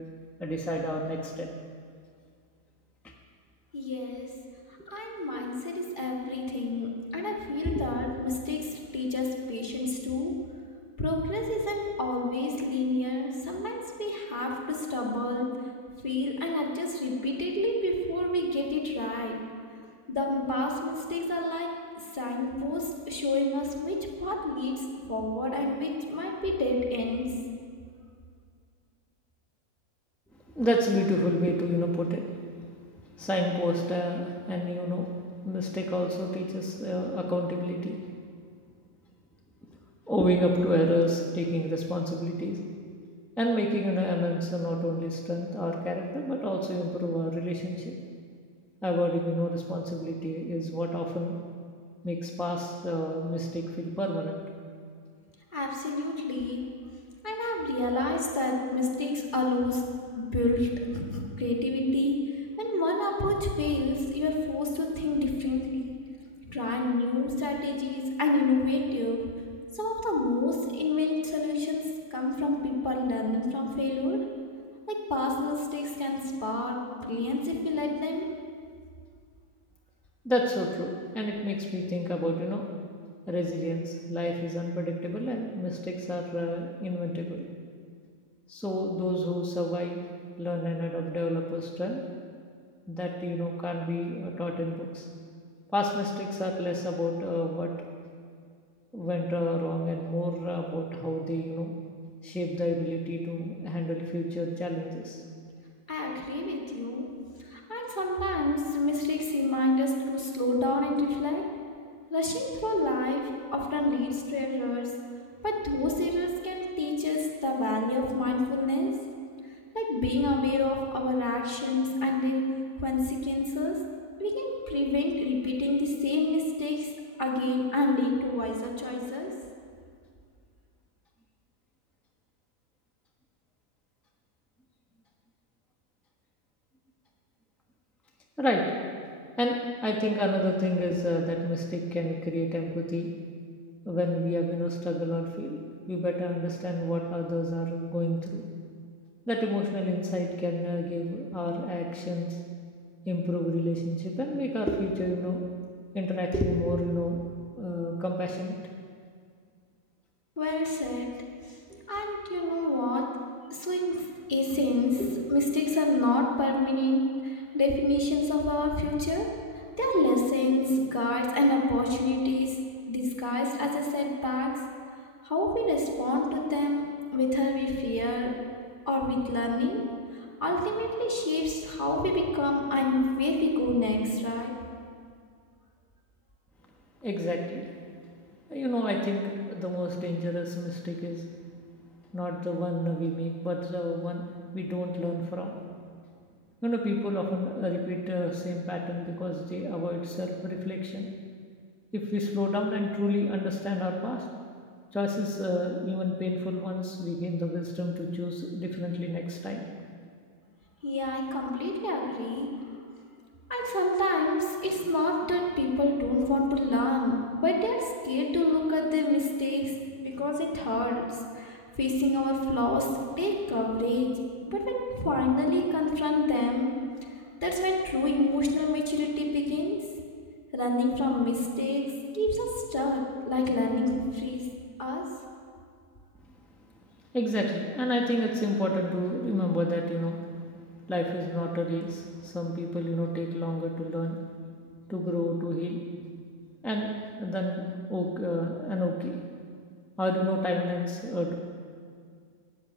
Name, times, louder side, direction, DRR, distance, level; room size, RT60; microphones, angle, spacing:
voice 1, 0.4-1.5 5.3-5.4 7.6-7.8 30.5-32.2 33.2-35.1 35.4-38.0 40.1-42.6 43.4-47.9 48.8-51.4 52.0-54.4 80.2-82.6 83.3-87.5 88.5-90.1 90.4-92.0 92.9-95.1 95.7-97.7 98.9-101.7 102.2-105.2 138.4-138.6 139.4-143.1 143.8-145.6 145.9-148.4 149.3-152.4 153.1-155.4 155.9-157.2 157.6-158.6 161.7-161.8 165.0-165.3 187.0-187.7 188.5-191.2 192.1-194.2 194.5-195.5 196.6-201.1 201.9-204.3 204.9-209.7 237.1-240.2 240.9-244.2 244.9-245.8 246.6-246.9 247.2-249.2 250.0-251.3, left 1 dB, ahead, -1 dB, 1.1 m, -30 dB
voice 2, 3.7-4.3 4.9-10.3 11.0-15.5 16.0-19.4 20.1-21.7 22.1-24.8 25.1-27.3 55.5-56.7 57.2-59.8 60.2-65.9 66.4-69.2 69.7-74.2 74.9-78.3 105.9-107.1 107.4-111.4 112.1-113.2 113.5-114.9 115.4-118.9 119.7-122.4 122.8-123.8 124.2-126.9 127.2-129.3 160.4-161.1 161.9-163.1 163.5-165.0 165.3-172.6 172.9-174.5 175.2-176.8 177.1-178.3 178.9-179.8 180.1-184.5 210.8-212.5 213.5-221.0 221.4-222.9 223.2-224.1 224.4-226.7 227.4-229.8 230.5-231.8 232.1-234.5 234.8-235.1, left 2 dB, 35° left, -1 dB, 1.9 m, -28 dB
13.5 x 8.0 x 9.2 m, 2.1 s
omnidirectional pair, 1.6 m